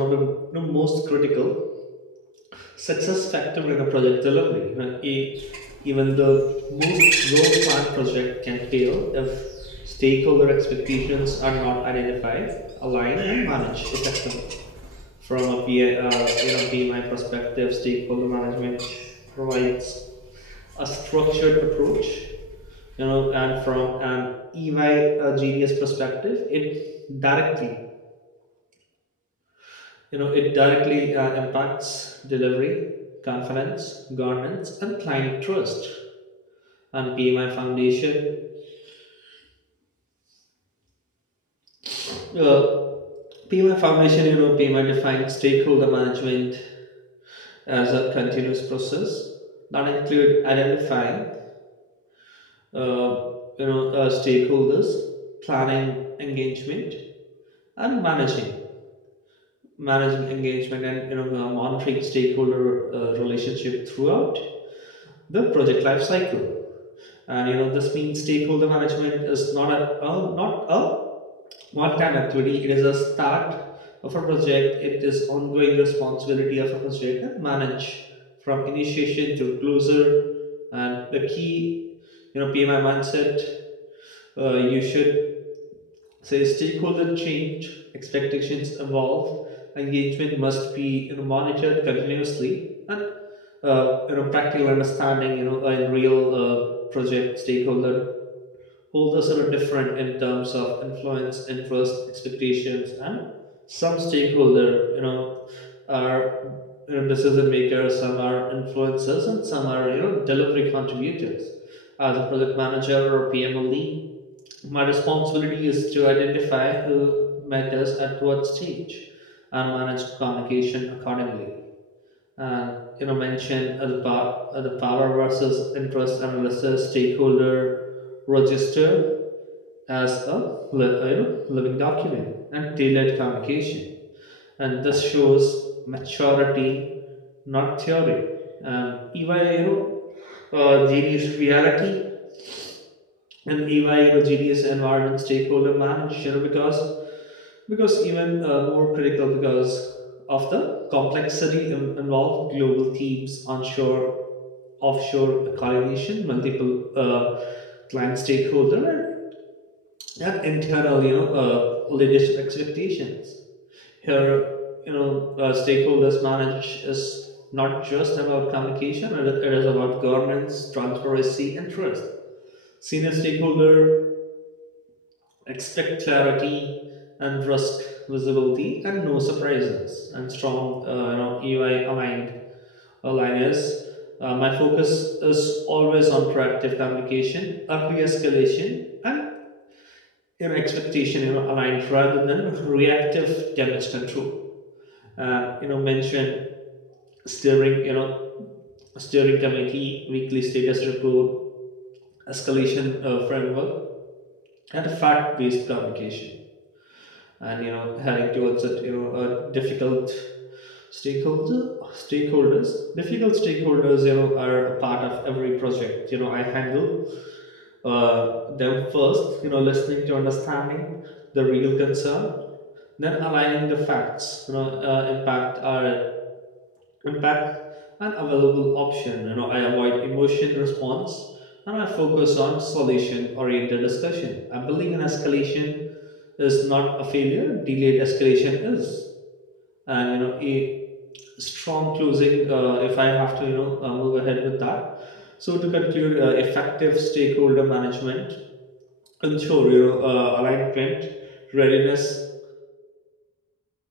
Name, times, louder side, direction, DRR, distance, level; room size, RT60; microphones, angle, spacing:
voice 1, 0.0-1.5 2.5-5.3 5.5-6.4 6.7-9.4 9.8-12.5 12.8-14.4 15.3-20.0 20.3-22.3 23.0-27.8 29.6-32.8 33.2-36.0 36.9-38.3 38.9-39.0 39.2-39.4 41.8-42.7 43.5-46.7 47.3-49.2 49.7-51.2 52.3-52.4 52.7-53.2 53.6-55.0 55.4-56.9 57.8-58.5 59.8-64.4 64.8-65.0 65.3-66.5 67.0-70.9 71.7-73.6 74.0-78.0 78.5-80.2 80.7-81.6 82.3-83.5 84.0-85.2 86.2-87.7 88.1-89.3 89.7-92.6 92.9-93.1 93.6-96.7 96.9-98.0 98.9-103.2 103.7-106.5 106.9-111.4 111.7-113.9 114.6-119.0 119.5-121.5 122.4-127.7 128.3-129.1 129.9-133.8 134.2-135.6 135.9-136.8 137.5-138.2 138.6-139.9 140.2-142.0 142.4-142.8 143.5-149.8 150.3-154.1 154.8-159.0 160.2-163.3 163.7-164.4 164.9-167.2 167.5-172.0 172.8-173.9 175.5-176.7 177.2-182.3 183.0-183.7 184.2-189.2 189.8-189.9 190.4-194.3 195.2-196.4 197.2-198.1 198.4-198.5 198.9-201.3 202.3-203.7 204.7-206.3 206.9-210.3 210.5-220.9 221.3-222.3 223.0-226.1 227.0-227.5 228.0-231.2 231.7-235.7 236.4-239.0 239.9-240.7 241.4-248.3 249.2-251.0 251.5-252.2, left 1 dB, 40° right, -2 dB, 2.6 m, -22 dB
sound 1, 5.3-23.9, right 3 dB, 60° right, 2.8 m, -30 dB
14.5 x 14.0 x 3.7 m, 1.3 s
head